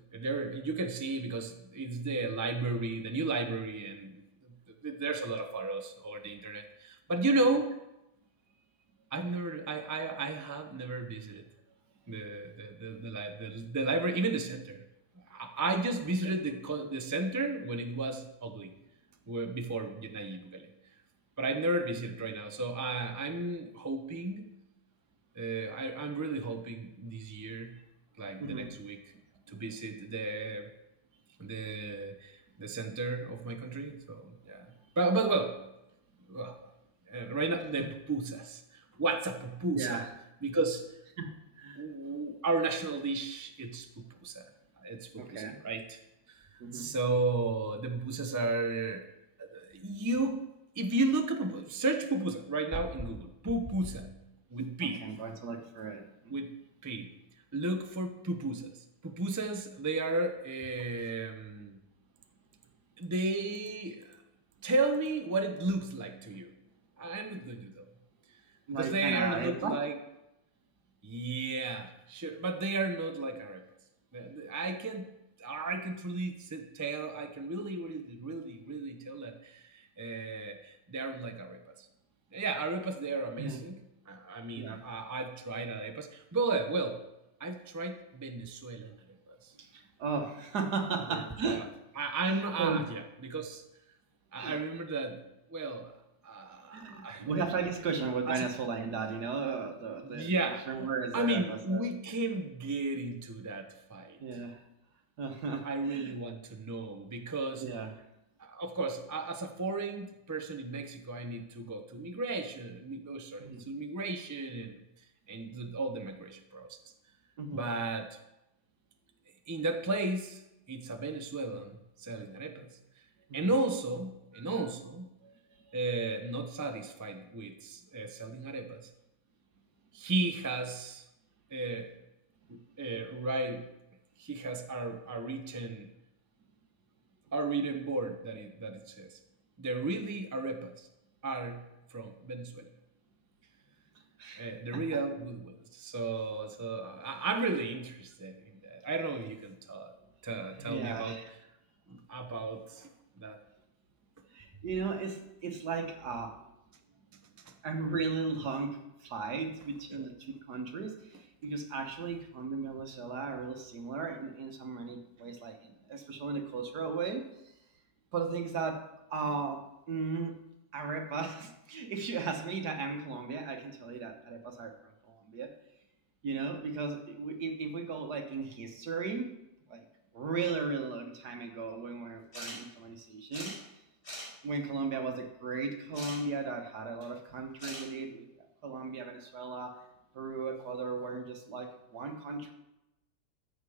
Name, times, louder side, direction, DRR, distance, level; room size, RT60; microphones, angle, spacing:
voice 1, 0.0-4.2 4.8-7.7 9.1-11.4 12.1-14.8 15.3-18.7 19.3-20.7 21.4-24.5 25.3-27.8 28.2-29.0 29.5-30.7 31.4-34.6 35.0-35.6 36.3-36.7 37.1-40.0 40.4-40.8 41.8-44.4 44.8-46.0 46.3-46.5 46.7-49.0 49.4-50.4 50.8-54.1 54.5-55.0 56.3-56.5 56.8-57.1 57.5-58.7 59.0-61.8 63.0-64.2 64.6-66.5 67.0-67.8 68.7-70.0 71.0-73.6 74.1-75.1 75.4-81.7 82.3-87.0 87.4-89.5 91.1-91.6 92.0-93.6 94.3-95.2 95.5-95.9 96.2-97.4 98.3-98.5 100.0-100.7 101.1-104.2 105.6-107.6 108.4-114.8 115.3-116.8 117.5-118.1 119.5-120.4 120.7-122.7 123.3-125.1 125.7-128.9 129.9-131.0 131.5-131.9 132.5-133.7 134.2-135.9 137.3-139.2 139.6-140.9 141.2-142.7 144.4-149.9 150.2-151.2 151.9-152.9 153.2-153.4, right 3 dB, 25° right, 5 dB, 0.4 m, -34 dB
voice 2, 16.2-16.5 28.3-28.8 29.5-29.6 39.7-40.1 41.2-41.8 45.2-45.6 46.6-46.9 54.6-56.3 68.7-69.8 83.4-83.6 84.5-84.8 89.6-91.7 92.2-92.8 94.4-94.6 96.7-101.9 104.2-104.6 105.2-106.2 107.6-107.9 113.4-113.6 117.4-117.6 122.6-122.7 123.3-123.5 124.3-124.4 125.2-125.3 139.8-140.0 144.2-144.8 150.6-151.3 154.3-156.4 157.6-161.2 161.4-167.2 168.1-170.4 170.7-175.5 176.2-179.3 179.7-179.8 180.1-183.5 184.4-188.3 188.6-189.8 190.1-192.5, right 5 dB, 70° right, 5 dB, 1.7 m, -36 dB
sound 1, 182.3-182.6 182.9-183.0 183.3-183.6 184.0-184.3 185.9-186.2 187.6-187.8, equal, 40° left, 4.9 m, -41 dB
14.0 x 6.6 x 4.9 m, 0.90 s
omnidirectional pair, 1.8 m